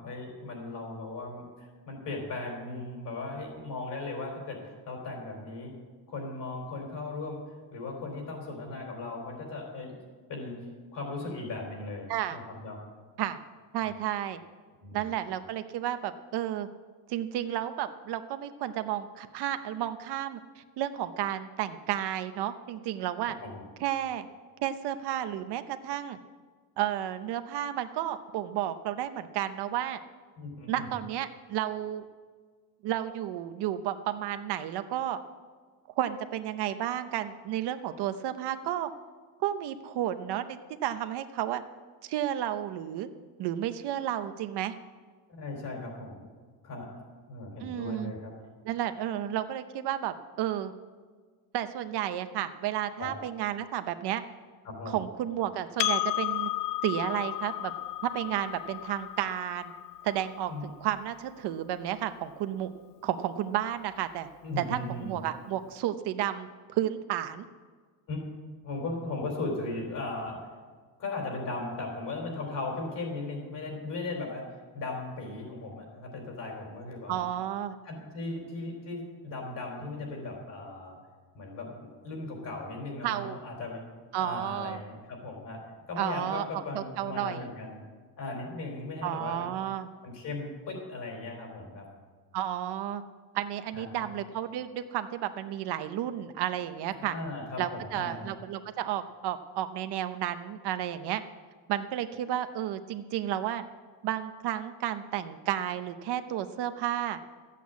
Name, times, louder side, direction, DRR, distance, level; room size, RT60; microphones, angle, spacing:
voice 1, 0.0-5.7 6.1-10.0 10.3-10.6 10.9-12.8 13.8-14.0 14.8-15.2 23.4-23.6 30.4-30.9 45.3-46.2 46.6-48.3 53.0-53.1 54.6-55.0 60.5-60.6 64.4-65.2 68.1-68.2 68.6-70.4 71.0-74.4 74.7-77.2 77.8-81.0 81.3-83.8 84.2-87.8 88.2-89.5 90.0-91.9 93.7-94.1 97.0-98.3, left 2 dB, 45° left, 1 dB, 4.0 m, -37 dB
voice 2, 13.7-14.4 14.9-16.7 17.1-23.4 23.8-24.3 24.6-26.2 26.8-30.0 30.7-32.1 32.8-35.2 36.0-38.9 39.4-41.6 42.0-43.1 43.4-44.7 47.6-48.1 48.6-50.7 51.5-54.2 54.9-56.5 56.8-57.7 58.0-59.7 60.0-62.7 63.0-64.3 64.6-67.5 77.1-77.8 83.0-83.4 84.1-84.8 86.0-86.4 86.7-87.5 89.0-89.9 92.3-93.0 93.3-97.2 97.6-101.2 101.7-103.6 104.0-107.2, right 11 dB, 60° right, 9 dB, 0.8 m, -32 dB
Percussion, 55.8-60.6, left 14 dB, 80° left, 0.6 m, -33 dB
13.5 x 8.4 x 8.3 m, 1.5 s
cardioid pair, 175°, 44 cm